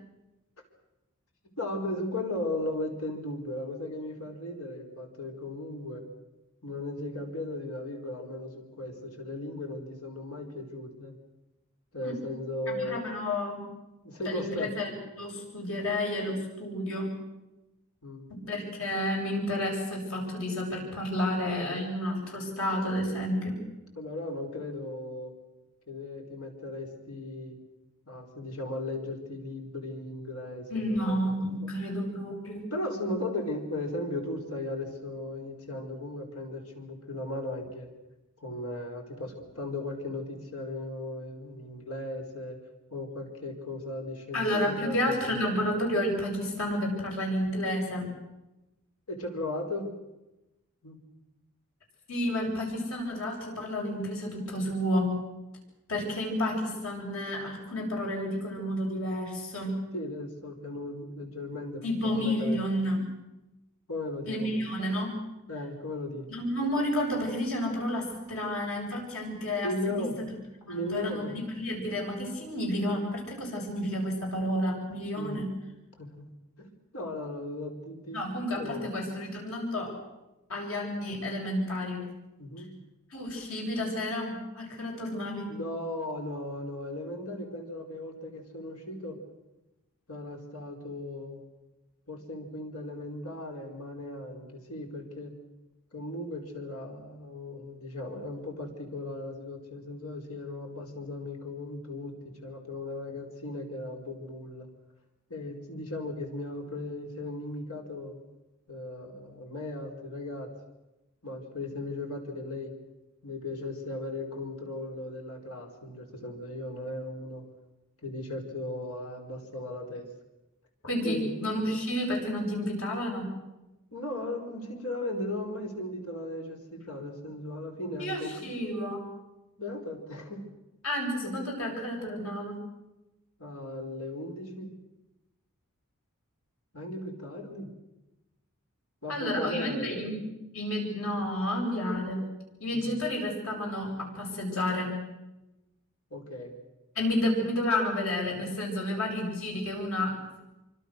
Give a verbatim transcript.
No, beh, su quello non lo metto in dubbio. La cosa che mi fa ridere è il fatto che comunque non ne sei cambiato di una virgola, almeno su questo. Cioè, le lingue non ti sono mai piaciute. Cioè, nel Mm. Allora senso, però sei per costretto. l'inglese lo studierei e lo studio Mm. perché mi interessa il fatto di saper parlare in un altro stato, ad esempio. No, no, non credo che ti metteresti a, se diciamo, a leggerti libri in inglese o No, cose del non genere. credo proprio. Però ho notato che, per esempio, tu stai adesso iniziando comunque a prenderci un po' più la mano anche con, eh, tipo, ascoltando qualche notizia eh, in inglese o qualche cosa di Allora, più che scientifica. altro in laboratorio ho il pakistano che parla in inglese. E ci hai provato? Mm. Sì, ma il pakistano tra l'altro parla un inglese tutto suo, perché in Pakistan eh, alcune parole le dicono in modo diverso, Sì, le storpiano leggermente perché tipo come, million, come lo il dicono? milione, no? Eh, come lo dicono? Non, non mi ricordo perché dice una parola strana, infatti anche a sinistra e Milione, tutto quanto erano milione. venuti lì a dire ma che significa? Ma per te cosa significa questa parola? Mm. Milione? No, no, no, no, di- No, di- comunque a parte dicevo. questo, ritornando agli anni elementari, Mhm. tu uscivi la sera, a che ora tornavi? No, no, no, elementari penso la prima volta che sono uscito sarà stato forse in quinta elementare, ma neanche, sì, perché comunque c'era, uh, diciamo, era un po' particolare la situazione, nel senso che sì, ero abbastanza amico con tutti, c'era però una ragazzina che era un po' bulla e diciamo che mi aveva pre- si era inimicato eh, a me e altri ragazzi, ma per il semplice fatto che lei mi piacesse avere il controllo della classe, in un certo senso io non ero uno che di certo abbassava la testa. Quindi Quindi non uscivi perché non ti invitavano? no, sinceramente non ho mai sentito la necessità, nel senso alla fine Io anche... uscivo. Beata a te. Anzi, secondo te a che ora tornavo? Alle undici, anche più tardi, ma fuori Allora, ovviamente orario. io, i miei, no, a Viale. I miei genitori restavano a passeggiare Ok. e mi, do- mi dovevano vedere, nel senso, nei vari giri che una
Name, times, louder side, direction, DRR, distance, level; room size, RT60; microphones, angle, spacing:
voice 1, 1.6-6.1 6.6-11.1 11.9-13.0 14.0-14.7 18.0-18.3 23.9-25.4 25.9-27.6 28.1-31.3 31.6-31.7 32.7-37.9 38.4-42.6 42.9-45.4 49.1-50.0 50.8-51.0 59.9-62.6 63.9-64.7 65.5-66.3 69.6-70.2 70.7-71.4 75.2-75.4 76.0-76.3 76.6-78.2 78.6-78.9 82.4-82.8 85.5-89.2 90.1-91.4 92.1-95.3 95.9-104.7 105.3-108.2 108.7-110.5 111.2-112.8 113.2-117.4 118.0-120.1 121.0-121.4 123.9-128.5 129.6-130.5 131.2-131.4 133.4-134.8 136.7-137.7 139.0-140.1 142.7-143.0 146.1-146.5, left 1 dB, 90° left, 3 dB, 4.6 m, -37 dB
voice 2, 12.7-13.7 14.2-17.1 18.3-23.6 30.7-32.7 44.3-48.1 52.1-55.1 55.9-59.8 61.8-63.0 64.3-65.2 66.3-70.3 70.6-75.5 78.1-80.0 80.5-82.1 83.1-85.5 120.8-123.3 128.0-129.0 130.8-132.6 139.1-140.2 140.5-142.3 142.6-145.0 146.9-150.4, left 1 dB, 70° left, 0 dB, 7.9 m, -31 dB
25.5 x 25.0 x 6.6 m, 0.98 s
head